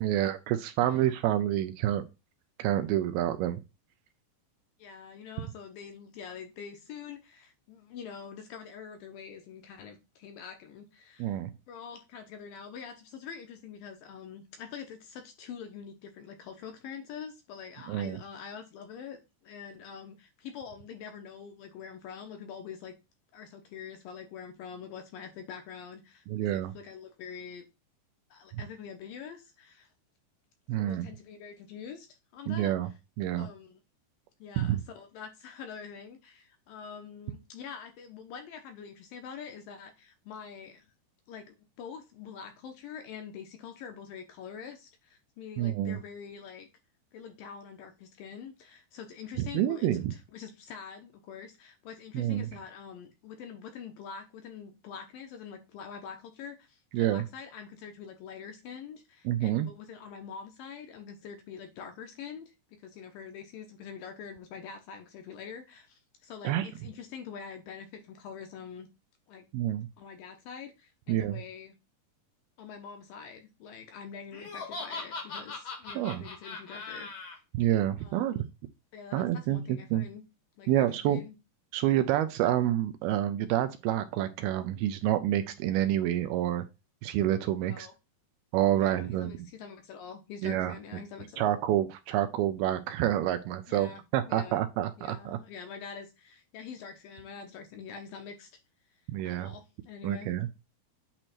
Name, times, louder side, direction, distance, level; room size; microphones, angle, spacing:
voice 1, 0.0-2.0 2.6-3.6 11.2-11.5 17.9-18.2 26.3-26.7 30.7-31.1 32.5-32.9 33.2-33.5 34.6-34.8 45.6-46.0 49.4-50.1 52.1-52.5 56.9-57.3 59.3-59.7 66.4-66.7 69.5-69.9 71.1-71.4 76.0-76.2 77.5-78.5 79.1-80.0 80.7-81.2 81.7-86.7 87.0-87.9 88.5-89.5 90.4-90.7 91.4-95.4 99.1-99.5 100.0-100.6, right 12 dB, 80° right, 2.3 m, -28 dB
voice 2, 4.8-11.4 11.7-22.9 23.3-27.7 28.3-29.9 30.7-32.1 32.3-32.7 33.3-33.8 34.4-40.9 41.3-46.7 47.1-68.9 69.3-69.5 70.0-71.7 72.6-77.3 78.0-78.4 78.9-80.2 80.6-81.4 87.7-87.9 88.8-91.5 93.7-94.6 95.0-98.5 99.2-100.3, left 7 dB, 75° left, 2.3 m, -45 dB
Laughter, 74.3-77.4, left 3 dB, 55° left, 1.4 m, -40 dB
8.9 x 3.1 x 4.2 m
omnidirectional pair, 4.8 m